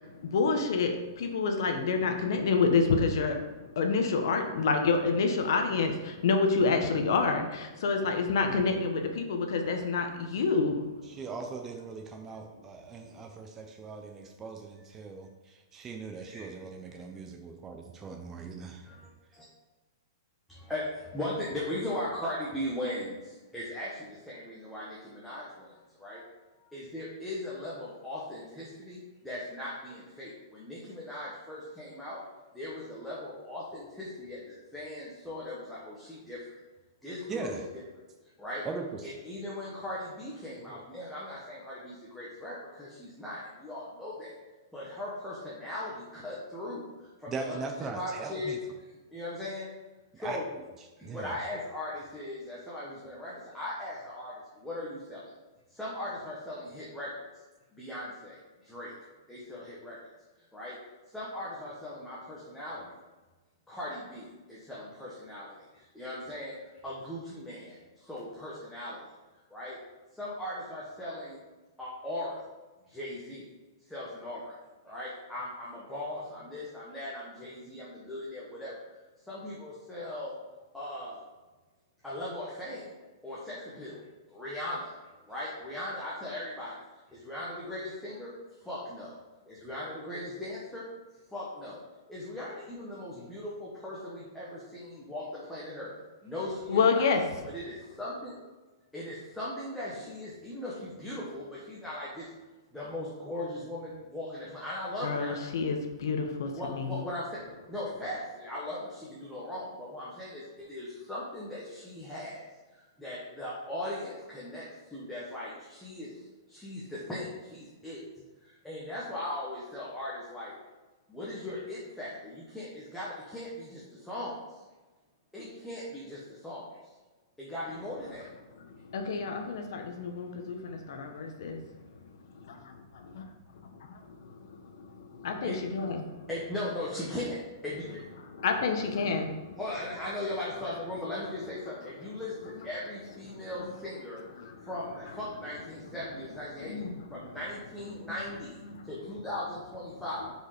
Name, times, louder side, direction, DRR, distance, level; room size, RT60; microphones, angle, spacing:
voice 1, 0.0-11.2 13.1-13.2 96.7-97.4 105.0-107.0 128.6-131.6 132.9-133.2 133.5-136.3 138.3-139.6 142.6-142.7 143.3-143.5 144.4-144.7 145.1-145.2 146.6-147.1 147.8-148.1 148.6-148.9, left 4 dB, 60° left, 5 dB, 0.9 m, -29 dB
voice 2, 11.1-18.9 37.3-37.6 38.6-39.1 40.7-40.8 47.3-48.6 50.2-50.4 51.0-51.4, right 4 dB, 15° right, 3 dB, 0.5 m, -40 dB
voice 3, 16.9-17.2 18.8-19.1 19.4-19.5 20.5-26.2 26.7-32.2 32.5-36.6 37.0-37.8 38.4-38.6 39.0-44.3 44.7-49.7 50.1-50.4 51.0-55.3 55.7-57.2 57.7-58.9 59.3-60.0 60.5-60.8 61.1-63.0 63.7-66.6 66.8-69.0 69.5-69.8 70.2-71.4 71.8-72.4 72.8-73.5 73.9-74.6 74.8-78.8 79.3-80.3 80.7-81.2 82.0-82.9 83.2-84.0 84.3-84.9 85.3-86.7 87.1-88.3 88.6-89.2 89.5-90.8 91.3-91.8 92.1-95.9 96.2-97.1 97.5-98.4 98.9-102.3 102.7-105.4 106.5-107.4 107.7-112.4 112.7-118.0 118.4-120.6 121.1-124.4 125.3-126.8 127.4-128.2 135.4-135.5 136.3-138.0 139.6-142.3 142.6-144.2 144.7-146.8 147.1-148.6 148.8-150.3, left 1 dB, 5° left, -8 dB, 1.2 m, -39 dB
6.7 x 4.9 x 4.9 m, 1.2 s
hypercardioid pair, 165°, 2 cm